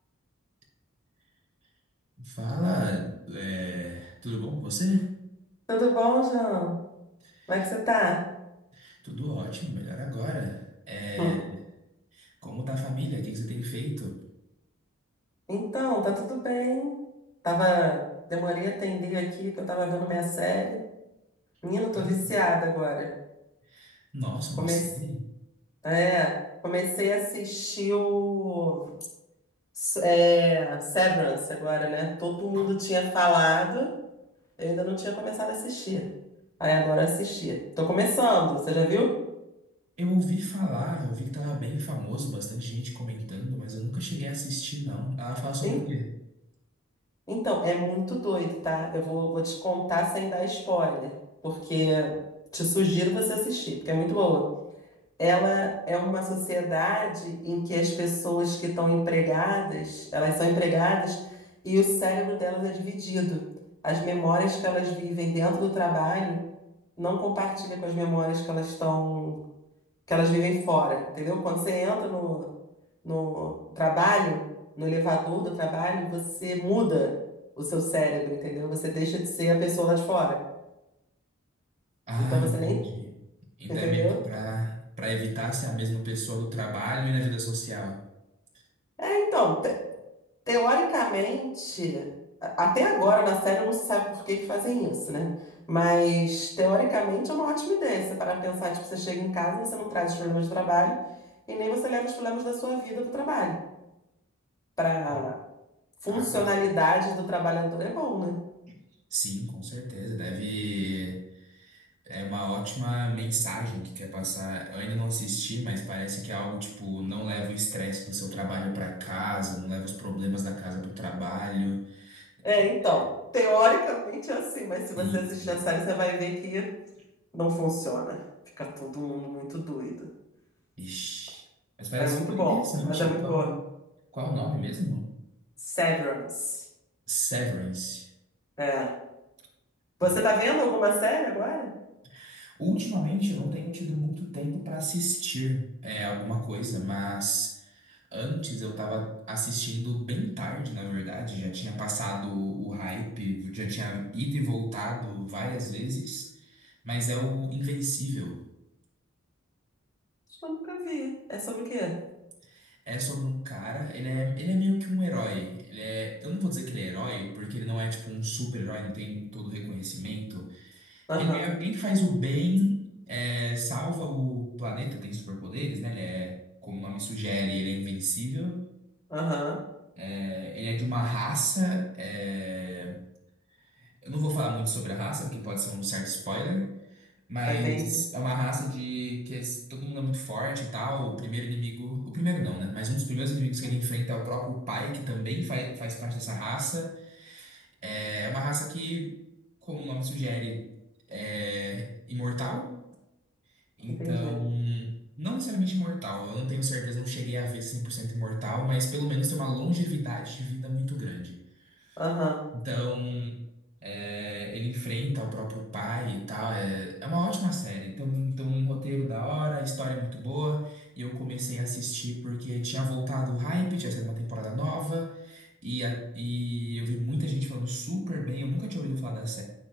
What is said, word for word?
Fala, é, tudo bom com você? Tudo bom, João? Como é que você tá? Tudo ótimo, melhor agora. É, Hum. como tá a família? O que que você tem feito? Então, tá tudo bem. Tava, demorei a atender aqui, que eu tava vendo minha série. Menino, tô Ah, viciada agora. nossa, uma Comecei, série? é, comecei a assistir o é, Severance agora, né? Todo mundo tinha falado, eu ainda não tinha começado a assistir. Aí agora eu assisti. Tô começando, você já viu? Eu ouvi falar, eu ouvi que tava bem famoso, bastante gente comentando, mas eu nunca cheguei a assistir, não. Ela fala sobre o quê? Então, é muito doido, tá? Eu vou, vou te contar sem dar spoiler, porque te sugiro você assistir, porque é muito boa. Ela é uma sociedade em que as pessoas que estão empregadas, elas são empregadas e o cérebro delas é dividido. As memórias que elas vivem dentro do trabalho não compartilham com as memórias que elas estão, que elas vivem fora, entendeu? Quando você entra no, no trabalho, no elevador do trabalho, você muda o seu cérebro, entendeu? Você deixa de ser a pessoa lá de fora. Ah, Então você nem, entendi. Então é meio que entendeu? pra, pra evitar ser a mesma pessoa do trabalho e na vida social. É, então, te- teoricamente, a- até agora na série não se sabe por que que fazem isso, né? Mas teoricamente é uma ótima ideia. Você parar pra pensar, tipo, você chega em casa, você não traz os problemas do trabalho e nem você leva os problemas da sua vida pro trabalho. Para Ah, com- funcionalidade do trabalhador é bom, né? sim, com certeza. Deve. É uma ótima mensagem que quer passar. Eu ainda não assisti, mas parece que é algo tipo, não leva o estresse do seu trabalho para casa, não leva os problemas da casa para o trabalho. É, então, teoricamente é assim, mas se você assistir a Isso. série, você vai ver que não funciona. Fica todo mundo muito doido. Ixi. Mas É parece muito super bom, mas é interessante. muito Qual, boa. qual o nome mesmo? Severance. Severance. É. Você tá vendo alguma série agora? Ultimamente eu não tenho tido muito tempo para assistir é, alguma coisa, mas antes eu estava assistindo bem tarde, na verdade, já tinha passado o hype, já tinha ido e voltado várias vezes, mas é o Invencível. Acho que eu nunca vi. É sobre o quê? É sobre um cara, ele é, ele é meio que um herói. Ele é, eu não vou dizer que ele é herói, porque ele não é tipo um super-herói, não tem todo o reconhecimento. Ele é Aham. alguém que faz o bem, é, salva o planeta, tem superpoderes, né? Ele é, como o nome sugere, ele é invencível. Aham. É, ele é de uma raça. é, Eu não vou falar muito sobre a raça, porque pode ser um certo spoiler. Ah, Mas entendi. é uma raça de que es- todo mundo é muito forte e tal. O primeiro inimigo. O primeiro não, né? Mas um dos primeiros inimigos que ele enfrenta é o próprio pai, que também faz, faz parte dessa raça. É uma raça que, como o nome sugere, é imortal. Então, Entendi. não necessariamente imortal, eu não tenho certeza, não cheguei a ver cem por cento imortal, mas pelo menos tem uma longevidade de vida muito grande. Aham. Então, é, ele enfrenta o próprio pai e tal, é, é uma ótima série. Então, tem um roteiro da hora, a história é muito boa, e eu comecei a assistir porque tinha voltado o hype, tinha sido uma temporada nova, e, a- e eu vi muita gente falando super bem, eu nunca tinha ouvido falar da série.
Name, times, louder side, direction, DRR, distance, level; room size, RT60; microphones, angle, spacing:
voice 1, 2.2-5.1 7.2-7.5 8.7-11.5 12.1-14.1 22.0-22.3 23.7-25.2 32.5-32.7 40.0-46.0 82.1-83.1 83.6-88.0 106.1-106.5 108.7-108.8 109.1-123.0 125.0-125.6 130.8-131.4 131.8-133.5 134.1-135.1 137.1-138.1 142.1-158.4 162.5-176.3 176.6-178.6 180.0-183.0 183.7-199.1 199.6-200.6 201.1-202.7 203.8-211.4 211.8-212.0 212.5-213.4 213.8-229.4, equal, 35° right, -2 dB, 3.0 m, -31 dB
voice 2, 5.7-6.7 7.5-8.2 11.2-11.3 15.5-17.0 17.4-18.0 18.3-20.8 21.6-23.1 24.6-24.8 25.8-26.3 26.6-28.8 29.8-33.9 34.6-36.1 36.6-39.1 45.6-45.8 47.3-51.1 51.4-52.1 52.5-54.4 55.2-61.2 61.6-63.4 63.8-66.4 67.0-69.4 70.1-72.5 73.0-74.4 74.8-77.1 77.6-80.4 82.3-82.8 83.7-84.2 89.0-89.8 90.5-92.1 92.4-95.3 95.7-100.9 101.5-103.5 104.8-105.3 106.0-108.4 122.4-123.0 123.3-126.7 127.3-128.2 128.6-130.1 132.0-132.6 132.8-133.5 135.7-136.5 138.6-138.9 140.0-141.7 160.4-162.0 171.1-171.4 179.1-179.6 187.5-188.0 204.0-204.3 212.0-212.4, left 1 dB, 15° left, -2 dB, 2.8 m, -26 dB
17.0 x 7.7 x 2.3 m, 0.88 s
head